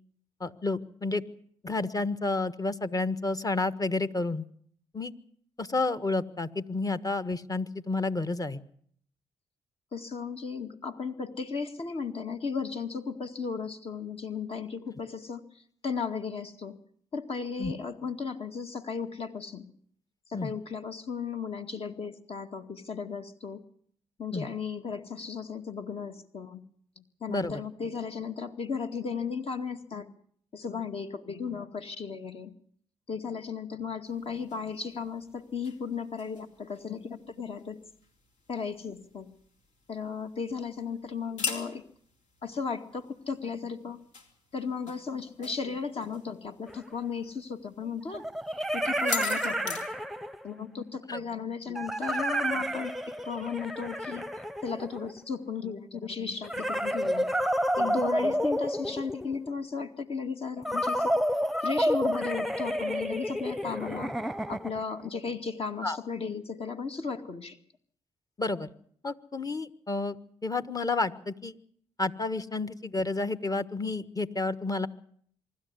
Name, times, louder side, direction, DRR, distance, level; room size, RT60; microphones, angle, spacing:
voice 1, 0.4-1.2 1.6-4.4 4.9-5.1 5.6-8.6 17.6-17.7 20.3-20.5 24.3-24.5 27.3-27.6 51.1-51.2 65.8-66.0 68.4-68.7 69.0-70.2 70.4-71.5 72.0-74.9, left 3 dB, 30° left, 12 dB, 1.4 m, -30 dB
voice 2, 9.9-16.8 17.1-19.7 20.3-23.6 24.2-26.6 27.0-30.1 30.5-32.6 33.1-37.8 38.5-39.4 39.9-41.8 42.4-44.0 44.5-48.3 48.7-49.9 50.4-54.3 54.6-57.4 57.8-61.1 61.6-64.1 64.5-67.6, left 5 dB, 50° left, 6 dB, 2.1 m, -35 dB
sound 1, 34.1-49.8, left 5 dB, 75° left, 3.7 m, -43 dB
Comic Ghost Voice, 46.7-46.8 48.1-50.5 51.7-55.2 56.4-59.5 60.6-64.9, equal, ahead, 0.9 m, -30 dB
24.5 x 12.5 x 9.7 m, 0.62 s
supercardioid pair, 55°, 12 cm